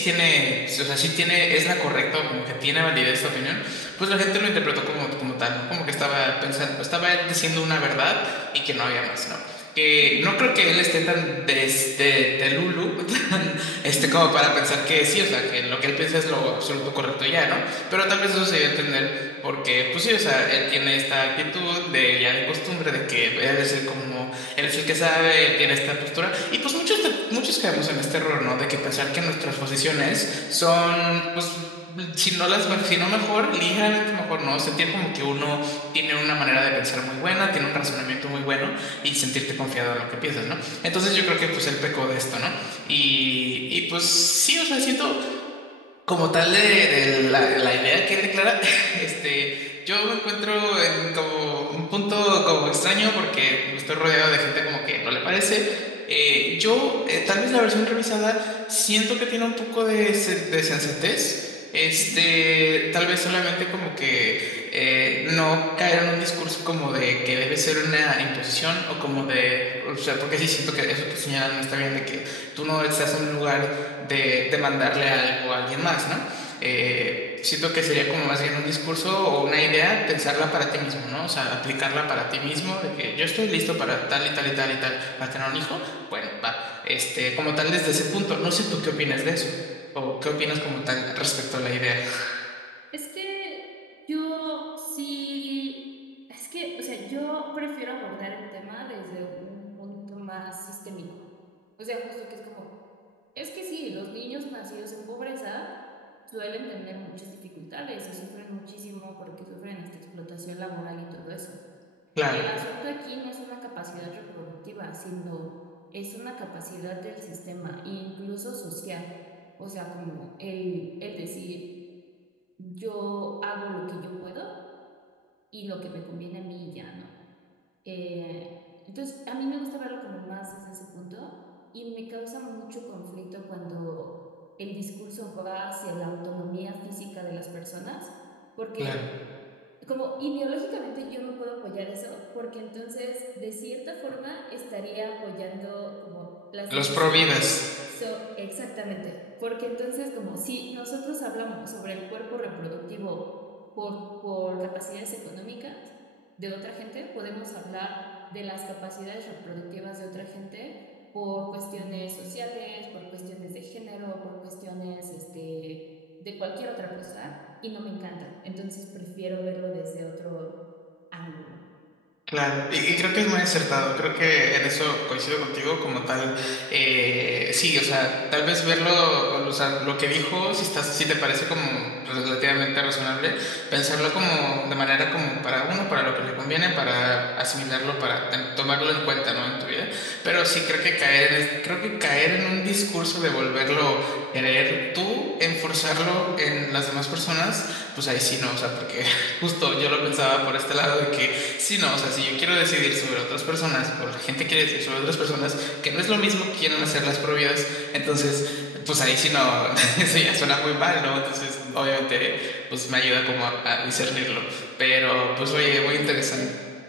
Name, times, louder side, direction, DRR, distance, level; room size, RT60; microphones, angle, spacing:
voice 1, 0.0-45.4 46.1-77.2 77.4-89.5 89.9-92.5 112.2-112.4 138.8-139.0 146.7-147.6 172.3-216.5, left 2 dB, ahead, -4 dB, 1.3 m, -23 dB
voice 2, 92.9-93.6 94.1-95.7 96.3-101.1 101.8-102.7 103.4-105.7 106.3-111.6 112.3-115.5 115.9-119.1 119.6-121.6 122.6-124.5 125.5-127.1 127.9-128.5 128.9-131.3 131.7-134.1 134.6-138.0 138.6-139.0 139.9-147.4 148.0-153.2 153.8-155.8 156.4-157.9 158.3-160.7 161.1-165.8 166.2-167.3 167.6-170.6 171.1-171.6 208.7-208.9 211.9-212.1 215.3-216.5, right 2 dB, 30° right, 2 dB, 1.2 m, -36 dB
6.6 x 5.9 x 5.8 m, 2.2 s
cardioid pair, 90°, 30 cm